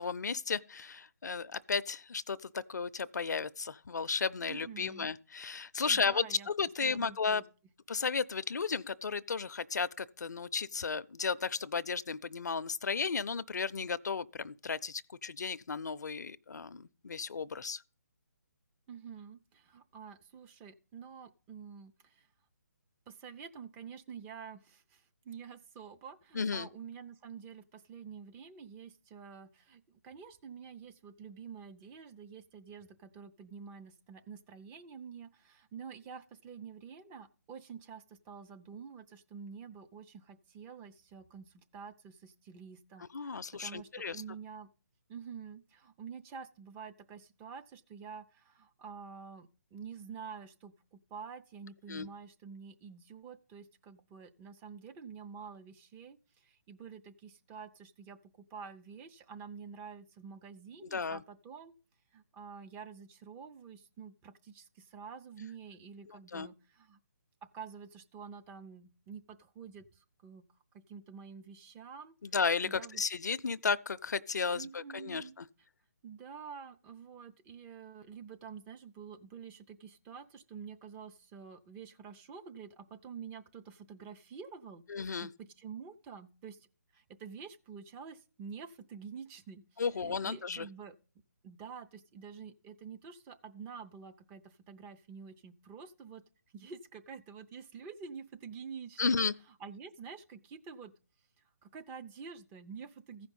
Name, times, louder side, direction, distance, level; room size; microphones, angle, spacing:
voice 1, 0.0-7.4 7.9-17.8 26.3-26.7 43.1-44.2 51.9-52.1 60.8-61.2 66.3-66.5 72.2-75.5 84.9-85.3 89.8-90.7 99.0-99.3, left 5 dB, 70° left, 0.5 m, -34 dB
voice 2, 4.5-5.1 5.9-6.5 6.8-7.4 18.9-22.3 23.1-44.7 45.1-61.7 62.1-67.0 67.4-70.4 70.7-72.1 72.6-73.0 74.5-75.4 76.0-84.8 85.2-86.7 86.9-91.0 91.4-96.2 96.5-99.2 99.6-100.9 101.6-103.3, right 6 dB, 15° right, 0.5 m, -48 dB
15.0 x 5.1 x 5.3 m
figure-of-eight pair, 150°, 10 cm